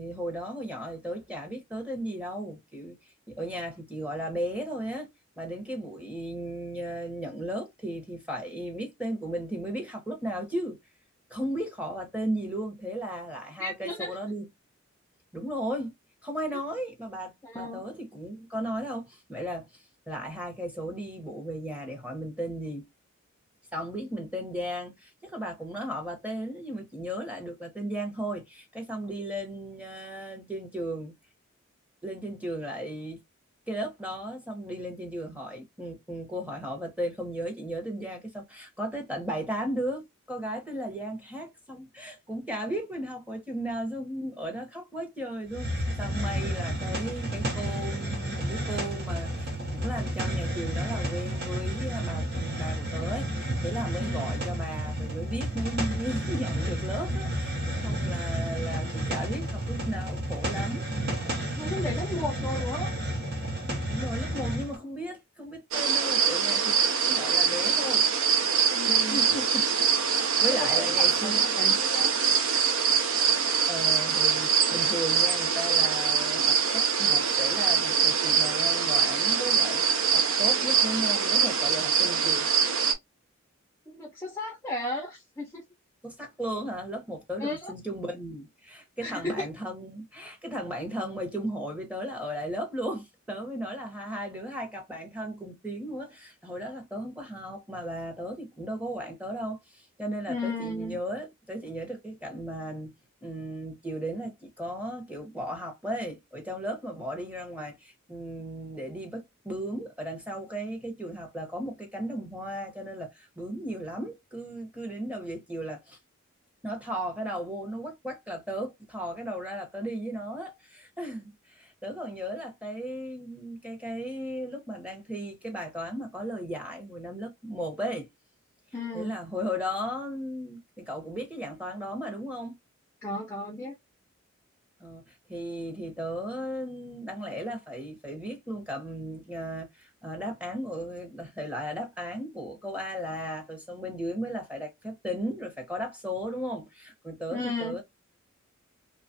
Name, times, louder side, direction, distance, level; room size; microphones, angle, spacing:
voice 1, 0.0-2.9 3.3-5.1 5.4-10.8 11.3-14.5 15.3-15.9 16.2-22.9 23.7-31.1 32.0-33.2 33.7-60.9 63.9-68.1 68.8-69.6 70.0-71.5 73.7-82.5 86.0-102.9 103.2-116.0 116.6-128.1 128.9-132.5 134.8-147.8, equal, 5° right, 0.8 m, -35 dB
voice 2, 13.6-14.2 17.4-17.8 54.0-54.4 61.6-62.9 68.7-69.2 70.5-72.1 83.9-85.6 87.4-87.7 89.0-89.5 100.3-101.0 128.7-129.2 133.0-133.7 147.3-147.8, left 2 dB, 10° left, 0.5 m, -34 dB
Hiss, 45.5-64.8, right 1 dB, 50° right, 1.0 m, -31 dB
sound 1, 65.7-82.9, right 7 dB, 80° right, 0.6 m, -24 dB
2.9 x 2.3 x 2.6 m
head